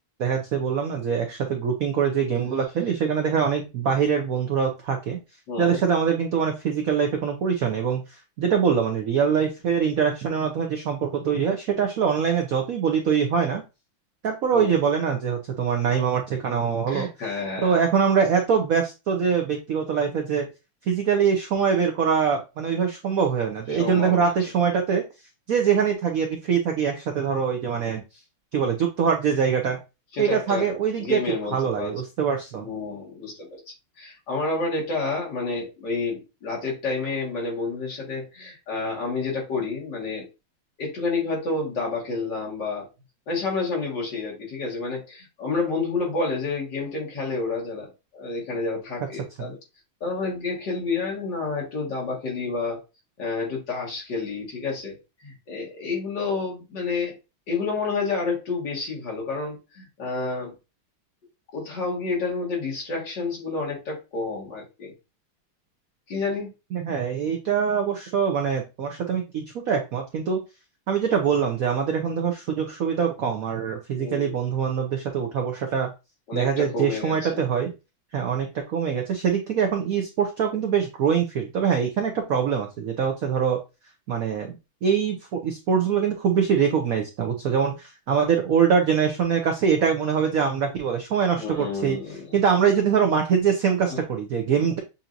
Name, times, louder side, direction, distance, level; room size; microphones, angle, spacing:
voice 1, 0.2-5.2 5.6-13.6 14.2-17.1 17.6-20.5 20.9-25.0 25.5-28.0 28.5-29.8 30.2-31.2 31.5-32.7 49.4-49.5 66.7-70.4 70.9-75.9 76.3-77.7 78.1-83.6 84.1-84.6 84.8-92.0 92.3-94.8, right 7 dB, 90° right, 0.7 m, -23 dB
voice 2, 5.5-5.9 14.5-14.7 16.9-17.8 23.7-24.3 30.1-30.7 31.0-31.9 32.6-40.3 40.8-42.9 43.3-49.6 50.0-52.8 53.2-57.2 57.5-60.5 61.5-64.9 66.1-66.5 73.9-74.3 76.3-77.4 91.4-92.3 93.9-94.0, left 3 dB, 55° left, 2.3 m, -29 dB
7.0 x 2.8 x 2.5 m
omnidirectional pair, 2.3 m